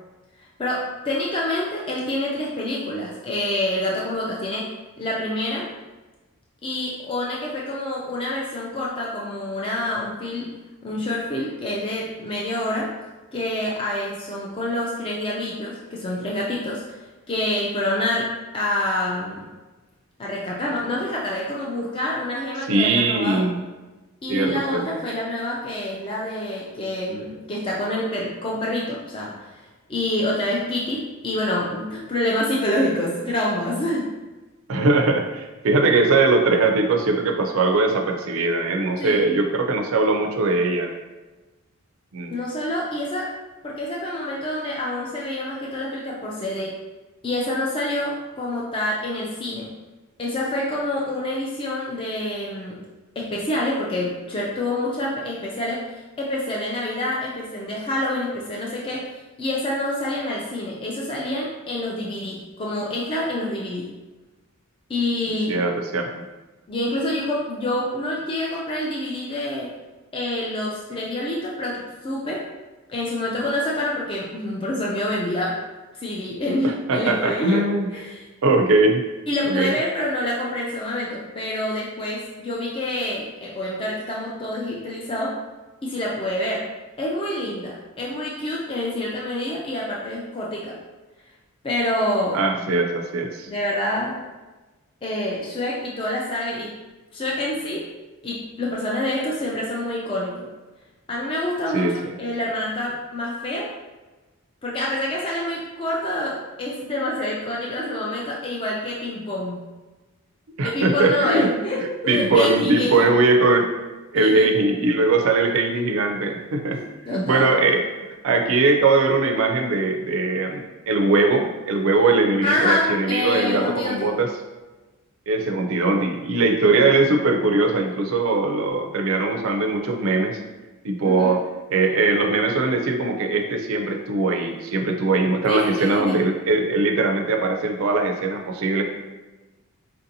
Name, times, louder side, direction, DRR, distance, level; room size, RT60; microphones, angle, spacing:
voice 1, 0.6-4.7 5.0-5.7 6.6-10.5 10.8-12.9 13.3-17.0 17.3-19.5 20.2-23.4 24.2-29.6 29.9-34.1 39.0-39.2 42.3-43.3 43.6-46.7 47.2-49.7 50.2-52.8 53.2-55.8 56.2-59.1 59.4-63.9 64.9-65.6 66.7-69.7 70.1-72.5 72.9-75.6 75.9-77.6 77.9-78.2 79.3-85.4 85.8-86.6 87.0-90.7 91.6-92.7 93.5-94.2 95.0-96.7 97.1-97.9 98.2-100.4 101.1-103.7 104.6-109.6 110.6-113.1 114.2-114.5 116.7-117.5 122.4-124.1 131.0-131.3 135.5-136.2, left 1 dB, 25° left, -4 dB, 0.4 m, -27 dB
voice 2, 22.7-23.6 24.3-24.9 34.7-40.9 42.1-42.3 65.5-66.2 76.6-77.9 78.4-79.0 79.5-79.8 92.3-93.5 101.7-101.9 110.6-111.5 112.1-113.7 114.1-116.8 117.1-117.8 118.2-124.3 125.3-130.4 130.8-131.4 131.7-138.8, right 3 dB, 65° right, 4 dB, 0.4 m, -20 dB
4.3 x 2.7 x 2.7 m, 1.2 s
head